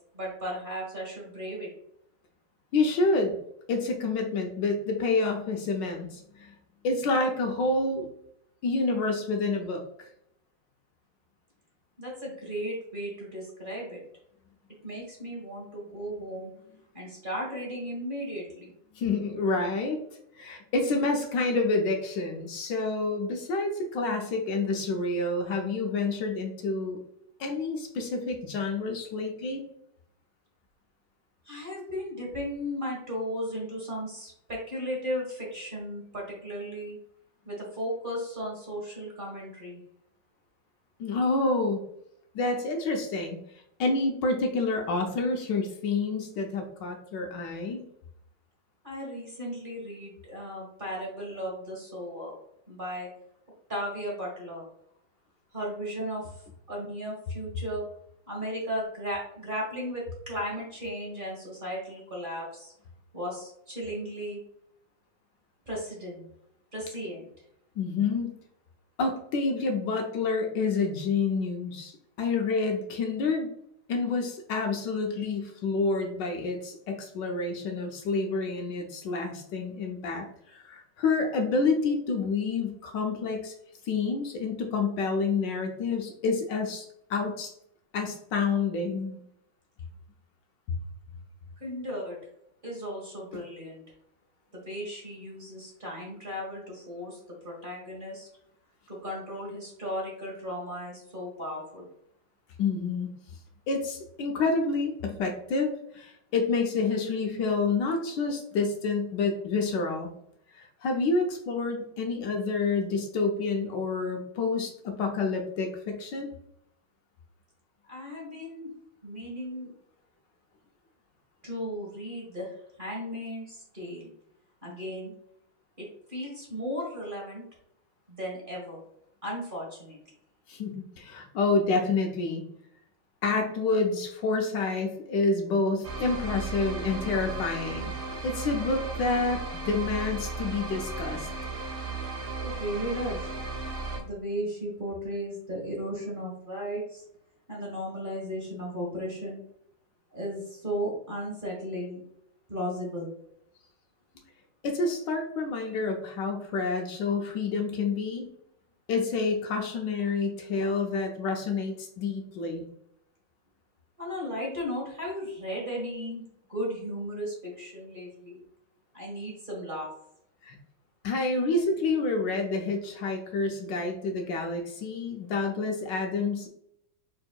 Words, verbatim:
but perhaps I should brave it. You should. It's a commitment, but the payoff is immense. It's like a whole universe within a book. That's a great way to describe it. It makes me want to go home and start reading immediately. Right? It's a mess kind of addiction. So, besides the classic and the surreal, have you ventured into any specific genres lately? I have been dipping my toes into some speculative fiction, particularly with a focus on social commentary. Oh, that's interesting. Any particular authors or themes that have caught your eye? I recently read uh, Parable of the Sower by Octavia Butler. Her vision of a near future America gra- grappling with climate change and societal collapse was chillingly precedent, prescient. Mhm. Octavia Butler is a genius. I read Kindred and was absolutely floored by its exploration of slavery and its lasting impact. Her ability to weave complex themes into compelling narratives is as out- astounding. Kindred is also brilliant. The way she uses time travel to force the protagonist to control historical trauma is so powerful. Mhm. It's incredibly effective. It makes the history feel not just distant but visceral. Have you explored any other dystopian or post apocalyptic fiction? I have been meaning to read The Handmaid's Tale again. It feels more relevant than ever, unfortunately. Oh, definitely. Atwood's Forsyth is both impressive and terrifying. It's a book that demands to be discussed. It really does. The way she portrays the erosion of rights and the normalization of oppression is so unsettling plausible. It's a stark reminder of how fragile freedom can be. It's a cautionary tale that resonates deeply. On a lighter note, have you read any good humorous fiction lately? I need some laugh. I recently reread The Hitchhiker's Guide to the Galaxy. Douglas Adams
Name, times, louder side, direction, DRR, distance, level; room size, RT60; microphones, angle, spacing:
voice 1, 0.1-1.7 12.0-14.0 14.8-16.5 16.9-18.7 31.4-37.0 37.4-39.8 48.8-52.3 52.7-53.1 53.7-54.6 55.5-56.3 56.7-57.8 58.3-62.7 63.1-64.4 65.7-66.3 66.7-67.3 91.6-92.2 92.6-93.8 94.5-98.3 98.9-101.9 117.8-118.7 119.0-119.7 121.4-124.1 124.6-125.1 125.8-127.4 128.1-128.8 129.2-130.0 142.4-143.3 144.0-147.0 147.5-149.4 150.1-152.0 152.5-153.1 164.0-166.2 166.5-168.4 168.9-169.9, equal, 30° right, -3 dB, 1.4 m, -35 dB
voice 2, 2.7-3.4 3.7-6.5 6.8-8.1 8.6-9.8 18.9-20.0 20.3-27.0 27.4-29.6 41.0-41.8 42.3-43.4 43.8-47.8 67.8-68.4 69.0-71.9 72.2-73.5 73.9-83.5 83.8-87.5 87.9-89.2 93.3-93.4 102.6-103.1 103.7-110.1 110.5-116.3 130.5-132.4 133.2-137.9 138.2-141.3 154.6-158.3 158.9-162.7 170.4-170.6 171.0-176.5, left 3 dB, 70° left, 3 dB, 1.3 m, -28 dB
sound 1, 135.8-144.0, right 3 dB, 50° right, 0.7 m, -35 dB
5.0 x 4.5 x 2.3 m, 0.73 s
omnidirectional pair, 2.1 m